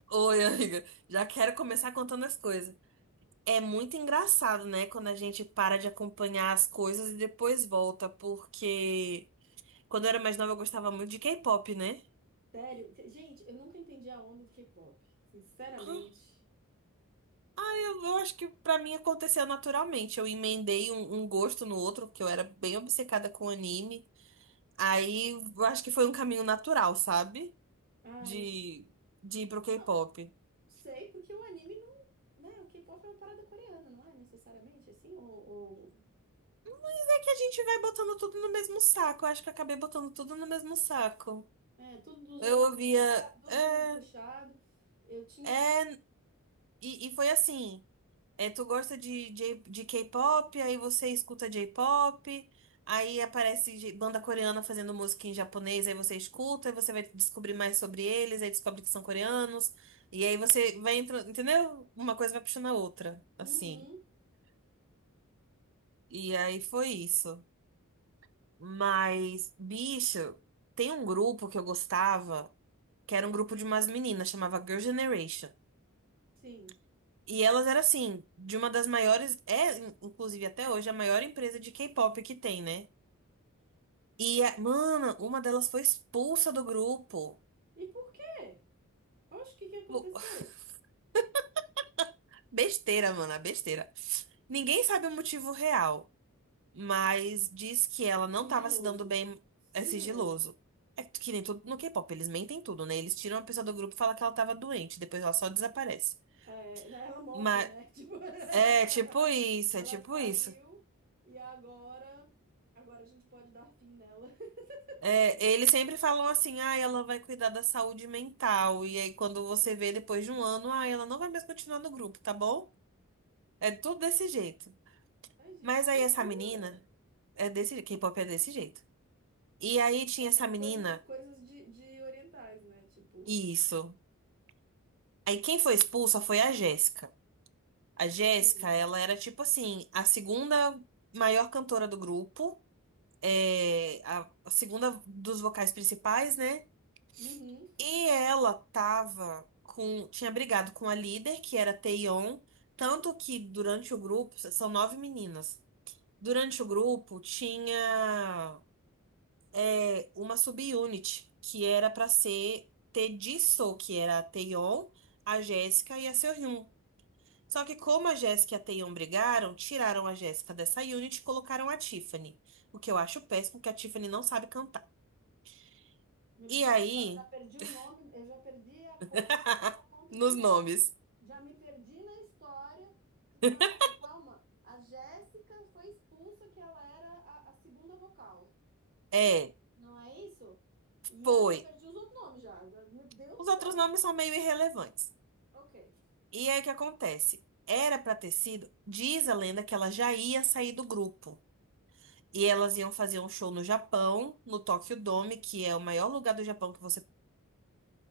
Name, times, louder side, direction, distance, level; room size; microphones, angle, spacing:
voice 1, 0.1-2.7 3.5-9.2 9.9-12.0 15.9-16.0 17.6-24.0 24.8-27.5 28.2-28.8 29.2-30.3 36.7-41.4 42.4-44.0 45.5-46.0 46.8-47.8 48.4-52.5 52.9-59.7 60.1-63.2 63.6-63.8 66.1-67.4 68.6-70.4 70.8-72.5 73.1-75.5 77.3-82.9 84.2-87.4 89.9-90.4 91.1-94.2 94.5-96.0 96.7-99.3 99.7-100.4 101.0-106.1 107.4-107.7 108.5-110.4 115.0-122.7 123.6-124.5 125.6-126.8 127.4-128.7 129.6-131.0 133.3-134.0 135.3-137.1 138.0-140.8 141.1-142.6 143.2-146.6 147.8-152.4 152.8-155.5 156.2-158.6 159.5-162.6 162.9-164.9 165.3-166.7 167.5-172.3 172.8-174.8 176.5-177.2 179.1-179.8 180.1-180.8 183.4-184.0 189.1-189.5 191.2-191.6 193.4-194.9 196.3-197.4 197.7-201.4 202.3-207.0, right 6 dB, 60° right, 0.7 m, -31 dB
voice 2, 12.5-14.9 15.3-16.4 28.0-28.6 29.7-29.9 30.7-32.1 32.4-36.1 41.8-42.6 43.0-44.6 45.0-45.6 63.4-64.0 76.4-76.8 87.8-88.6 89.3-90.5 98.4-99.2 99.8-100.5 106.4-109.3 109.8-110.8 111.2-112.3 112.7-115.1 115.4-115.5 125.4-126.9 130.2-133.4 138.4-138.7 147.1-147.7 176.4-176.6 176.9-179.2 179.7-180.6 181.2-182.9 183.3-184.4 184.6-188.5 189.8-190.6 191.1-193.8 195.5-196.0, right 3 dB, 45° right, 3.4 m, -48 dB
11.0 x 6.5 x 3.7 m
head